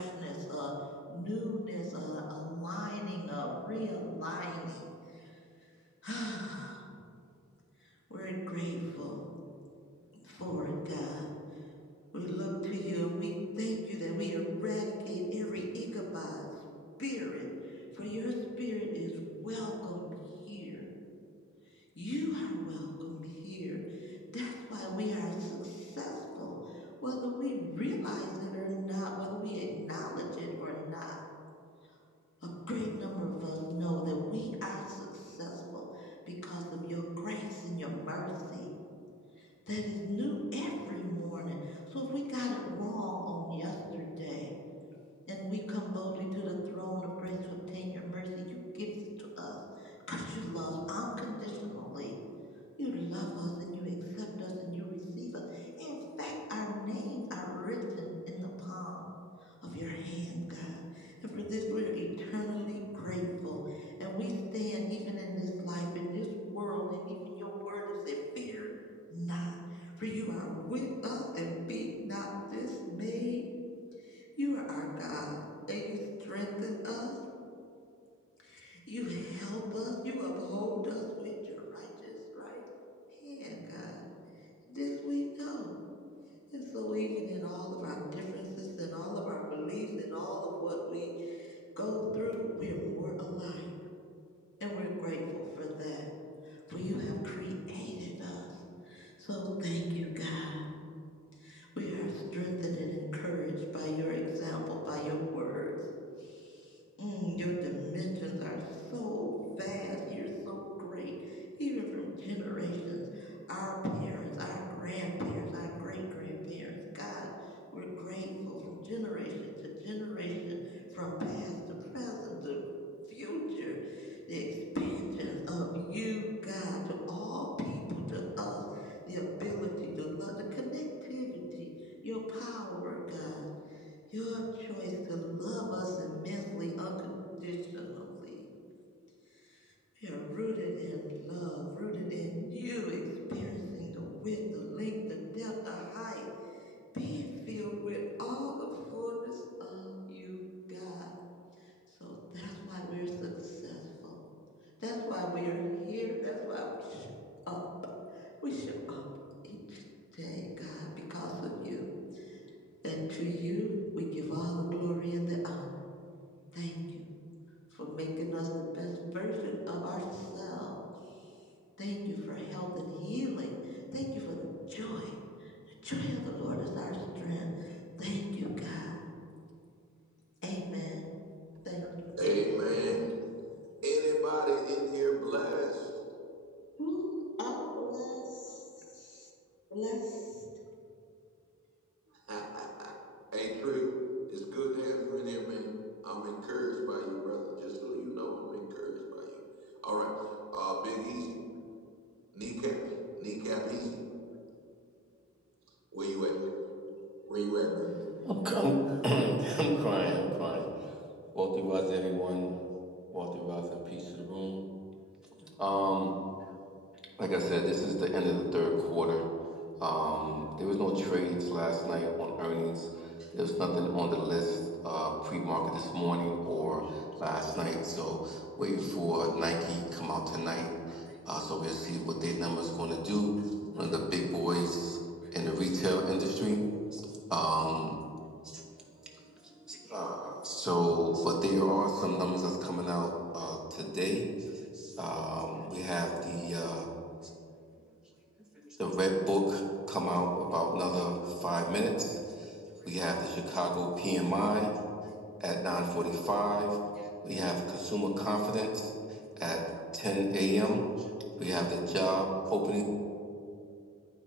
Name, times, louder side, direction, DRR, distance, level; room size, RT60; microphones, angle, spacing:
voice 1, 0.0-5.4 6.0-6.8 8.1-9.2 10.2-11.6 12.1-16.6 17.0-20.9 21.9-31.2 32.4-38.7 39.4-44.5 45.3-52.2 52.8-59.0 59.4-68.7 69.1-73.4 74.0-75.4 75.7-77.2 78.4-82.6 83.2-84.0 84.7-85.7 86.5-93.7 94.6-96.1 96.4-100.6 101.4-105.7 106.2-122.6 123.1-138.4 139.4-151.1 151.6-154.2 154.8-157.1 157.5-157.6 158.1-159.0 159.4-159.8 160.1-161.8 162.1-162.4 162.8-165.8 166.5-167.1 167.7-170.7 171.0-171.3 171.8-175.5 175.8-179.0 180.4-181.1 181.6-181.9 182.2-182.6 186.8-188.2 188.9-189.0 189.7-190.0, equal, 55° left, -2 dB, 1.5 m, -38 dB
voice 2, 182.2-183.1 183.8-185.9 192.3-192.9 193.3-194.0 194.3-195.7 196.0-199.4 199.8-201.4 202.3-204.0 205.9-206.3 207.3-207.8, right 1 dB, 80° right, 0 dB, 1.4 m, -34 dB
voice 3, 207.7-211.0 211.3-212.6 213.1-214.6 215.4-216.1 217.2-219.3 219.8-235.0 235.3-236.6 236.9-238.0 238.4-238.6 239.0-246.9 247.2-247.3 248.6-254.7 255.4-259.7 259.9-261.1 261.4-262.8, equal, 5° right, -3 dB, 0.9 m, -32 dB
8.1 x 5.7 x 4.2 m, 2.4 s
head